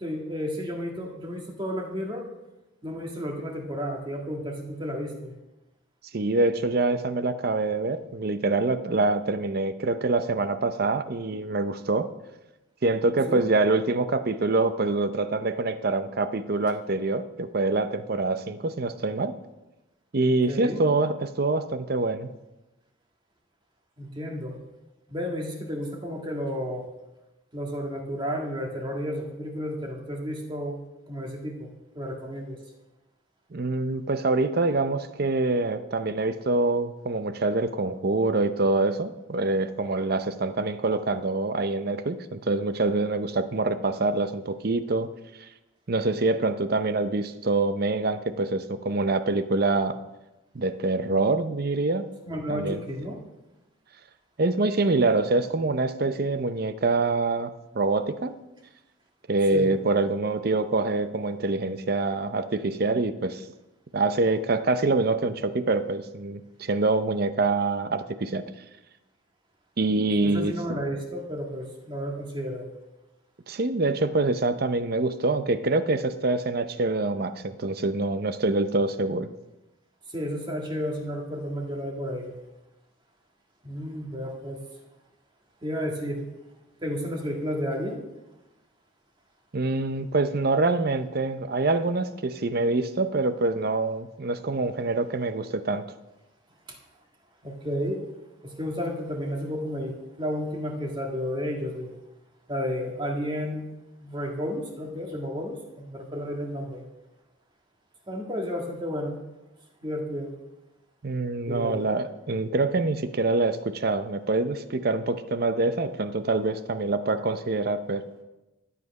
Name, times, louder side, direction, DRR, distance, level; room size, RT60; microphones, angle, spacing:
voice 1, 0.0-2.2 2.8-5.3 13.3-13.4 20.5-20.8 24.0-24.6 25.1-26.9 27.5-30.8 31.1-32.6 52.3-53.2 59.5-59.7 70.0-72.7 80.1-82.3 83.6-84.6 85.6-86.3 86.8-88.0 96.7-96.8 97.4-98.0 98.4-102.0 102.5-103.7 104.0-106.8 108.1-109.2 109.8-110.3 111.5-111.9, equal, 20° right, 0 dB, 1.7 m, -32 dB
voice 2, 6.1-12.1 12.8-19.3 20.1-22.3 33.5-45.1 45.4-45.5 45.9-50.0 50.5-52.1 52.5-52.8 54.4-58.3 59.3-63.5 63.9-68.4 69.8-70.6 73.5-79.3 89.5-95.8 111.0-118.0, right 3 dB, 50° right, 11 dB, 0.6 m, -25 dB
12.5 x 8.3 x 5.3 m, 1.0 s
head